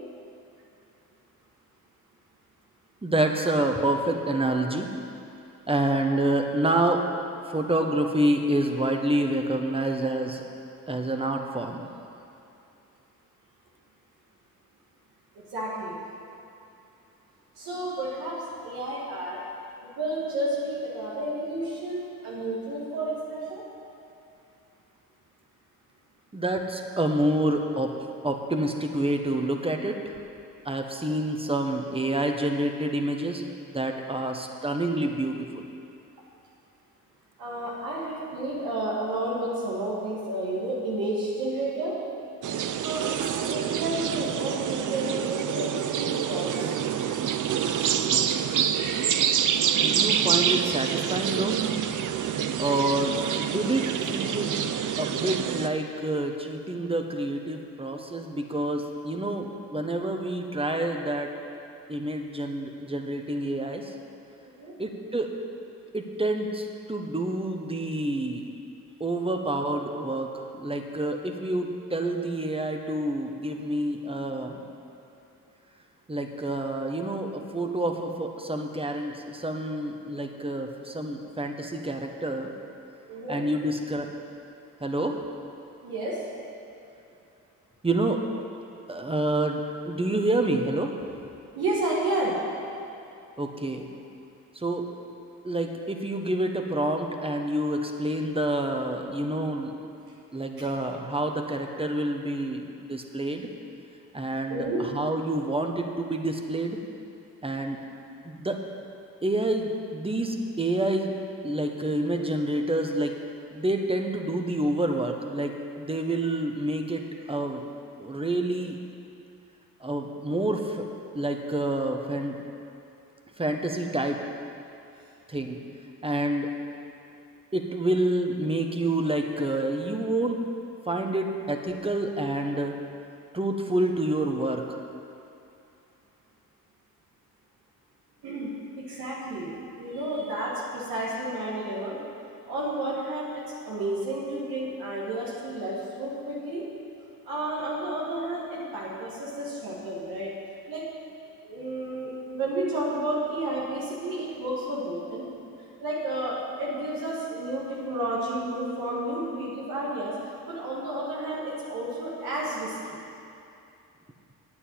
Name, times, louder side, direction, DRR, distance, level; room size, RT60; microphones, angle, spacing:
voice 1, 3.0-4.9 5.7-7.1 7.4-10.4 10.9-11.8 26.3-28.0 28.2-30.1 30.6-33.4 33.7-35.7 49.8-51.6 52.6-53.1 53.4-54.7 55.0-61.3 61.9-63.9 64.8-65.3 65.9-68.5 69.0-74.6 76.1-82.5 83.3-84.1 84.8-85.2 87.8-88.2 88.9-90.9 93.4-93.9 94.5-94.9 95.4-99.8 100.3-103.5 104.1-106.8 107.4-107.8 108.2-108.6 109.2-113.2 113.5-117.7 118.0-118.8 119.8-120.9 121.1-122.4 123.4-124.2 125.3-125.6 126.0-126.5 127.5-130.4 130.9-132.8 133.3-134.8 155.3-155.5, right 1 dB, 15° right, 4 dB, 1.2 m, -28 dB
voice 2, 15.5-16.0 17.6-19.4 19.8-23.6 37.4-42.0 42.8-43.2 43.5-45.7 45.9-46.7 64.4-64.7 83.1-83.4 85.8-86.3 91.6-92.4 104.5-104.8 138.2-138.5 138.8-142.0 142.5-146.7 147.2-150.3 150.7-150.9 151.4-155.3 155.8-163.0, right 1 dB, 85° right, -6 dB, 2.0 m, -31 dB
sound 1, 42.4-55.7, right 9 dB, 60° right, 0.6 m, -27 dB
8.7 x 7.2 x 8.8 m, 2.7 s
cardioid pair, 60°, 35 cm